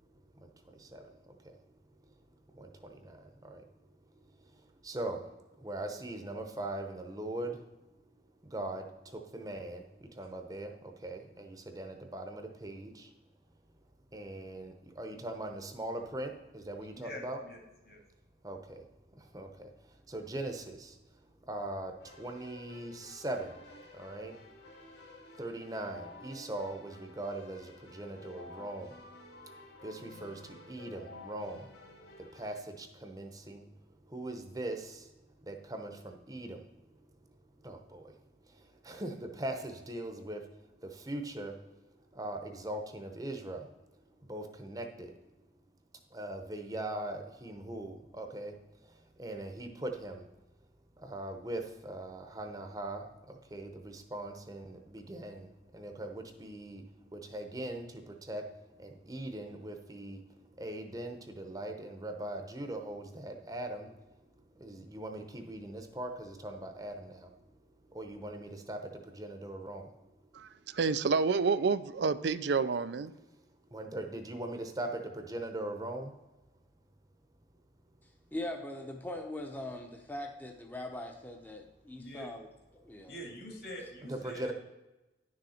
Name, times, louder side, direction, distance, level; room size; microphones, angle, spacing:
voice 1, 2.6-3.6 4.8-5.2 5.6-7.6 8.5-8.8 9.3-9.8 10.2-13.1 14.1-17.4 18.4-18.8 19.3-19.7 20.1-20.9 21.5-23.5 23.9-24.4 25.4-28.9 29.8-30.4 30.7-31.6 32.3-33.6 34.1-35.0 35.5-36.6 37.6-38.0 38.8-40.4 40.9-41.5 42.1-43.7 44.3-45.1 46.1-48.5 49.2-50.2 51.0-53.0 53.3-55.5 55.7-56.8 57.1-58.4 58.8-60.2 60.6-63.9 64.6-67.3 67.9-68.8 69.0-69.8 73.7-76.1 84.1-84.5, right 1 dB, 20° right, 0.8 m, -40 dB
voice 2, 16.9-18.0 82.0-82.3 83.1-84.5, equal, 60° left, 2.3 m, -45 dB
Keyboard (musical), 22.0-32.6, left 2 dB, 80° left, 1.8 m, -52 dB
voice 3, 70.7-73.1, right 4 dB, 80° right, 0.4 m, -29 dB
voice 4, 78.3-82.5 82.7-83.1, left 1 dB, 10° left, 0.7 m, -41 dB
10.5 x 6.4 x 4.3 m
head